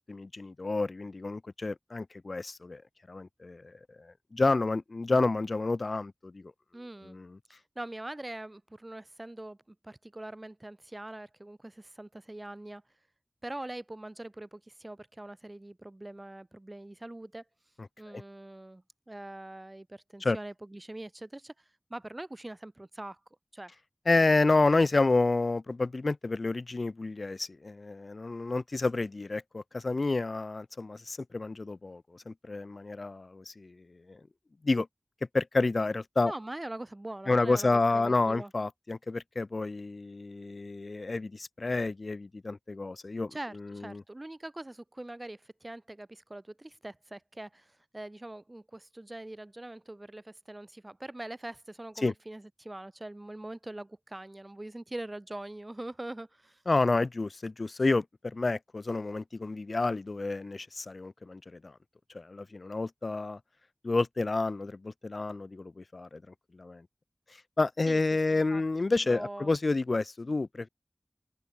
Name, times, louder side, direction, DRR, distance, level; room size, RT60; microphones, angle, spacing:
voice 1, 0.1-2.8 3.1-3.6 4.0-4.1 4.3-6.4 7.0-7.4 18.1-18.2 20.2-20.4 24.1-33.8 34.1-34.2 34.6-34.9 35.3-36.3 37.3-44.0 52.0-52.1 56.7-61.7 62.1-63.4 63.8-66.2 66.6-66.8 67.6-70.7, left 3 dB, 75° left, 0.5 m, -29 dB
voice 2, 6.7-7.2 7.8-12.8 13.4-17.4 18.0-21.5 21.9-23.2 23.5-23.7 36.2-38.5 43.3-56.6 67.9-68.0 68.3-68.6 69.0-69.5, right 1 dB, 35° right, 2.4 m, -43 dB
open air
wide cardioid pair, 60°, 0 cm